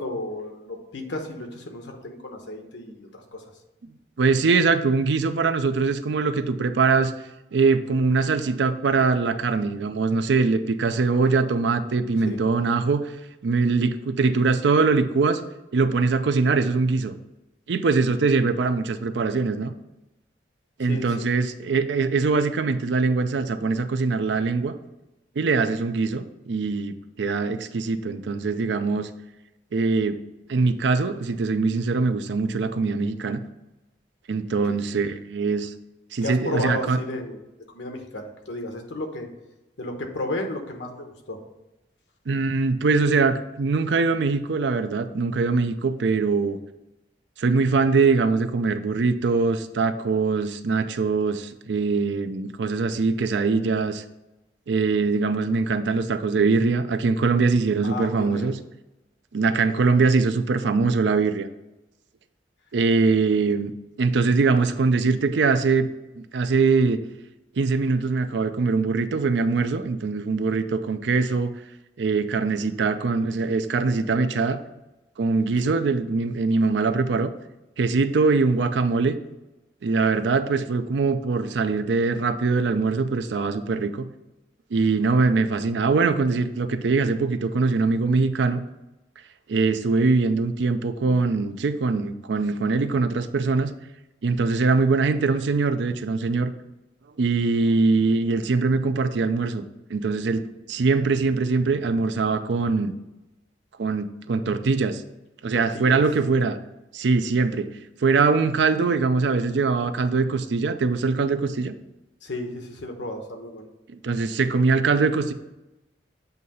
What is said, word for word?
Lo, lo picas y lo echas en un sartén con aceite y otras cosas. Pues sí, exacto. Un guiso para nosotros es como lo que tú preparas, eh, como una salsita para la carne. Digamos, no sé, le picas cebolla, tomate, Sí. pimentón, ajo, me li- trituras todo, lo licúas y lo pones a cocinar. Eso es un guiso. Y pues eso te sirve para muchas preparaciones, ¿no? Sí, sí. Entonces, e- e- eso básicamente es la lengua en salsa. Pones a cocinar la lengua y le haces un guiso y queda exquisito. Entonces, digamos, eh, en mi caso, si te soy muy sincero, me gusta mucho la comida mexicana. Ok. Entonces, sí ¿Qué has se- o sea, probado así con- de, de comida mexicana? Que tú digas, esto es lo que, de lo que probé, lo que más me gustó. mm, pues, o sea, nunca he ido a México, la verdad, nunca he ido a México, pero soy muy fan de, digamos, de comer burritos, tacos, nachos, eh, cosas así, quesadillas. Eh, digamos, me encantan los tacos de birria. Aquí en Colombia se hicieron súper Ah, birria. famosos. Acá en Colombia se hizo súper famoso la birria. Eh, entonces, digamos, con decirte que hace, hace quince minutos me acabo de comer un burrito, fue mi almuerzo, entonces fue un burrito con queso, eh, carnecita con, o sea, es carnecita mechada, con guiso, del- mi, eh, mi mamá la preparó, quesito y un guacamole, y la verdad, pues fue como por salir de rápido del almuerzo, pero estaba súper rico, y no, me, me fascina. Ah, bueno, con decir lo que te dije, hace poquito conocí a un amigo mexicano, eh, estuve viviendo un tiempo con, sí, con, con, con él y con otras personas, y entonces era muy buena gente, era un señor, de hecho era un señor, y, y él siempre me compartía almuerzo, entonces él siempre, siempre, siempre almorzaba con, con, con tortillas, o sea, fuera lo que Tortillas. fuera, sí, siempre, fuera un caldo, digamos, a veces llevaba caldo de costilla, ¿te gusta el caldo de costilla? Sí, sí, sí, sí, lo he probado, está muy bueno. Entonces se comía el caldo de costilla.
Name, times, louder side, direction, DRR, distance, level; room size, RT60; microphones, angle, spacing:
voice 1, 0.0-3.4 12.2-12.4 20.8-21.3 34.6-34.8 36.2-37.4 37.7-39.3 39.8-41.4 57.8-58.5 75.6-75.7 105.7-106.0 112.2-113.7, left 1 dB, 85° left, 4 dB, 1.1 m, -33 dB
voice 2, 4.2-7.1 7.5-13.1 13.4-15.4 15.7-17.1 17.7-19.7 20.8-24.7 25.4-29.1 29.7-30.2 30.5-33.4 34.3-35.7 36.1-37.0 42.3-46.6 47.4-54.0 54.7-58.5 59.3-61.5 62.7-63.7 64.0-65.9 66.2-67.0 67.6-71.5 72.0-74.6 75.2-77.3 77.8-79.2 79.8-84.1 84.7-88.6 89.5-93.7 94.2-96.5 97.2-102.9 103.8-105.0 105.4-106.6 106.9-107.7 108.0-111.8 113.9-115.3, right 4 dB, 80° right, 10 dB, 0.5 m, -22 dB
8.0 x 2.8 x 5.4 m, 0.98 s
head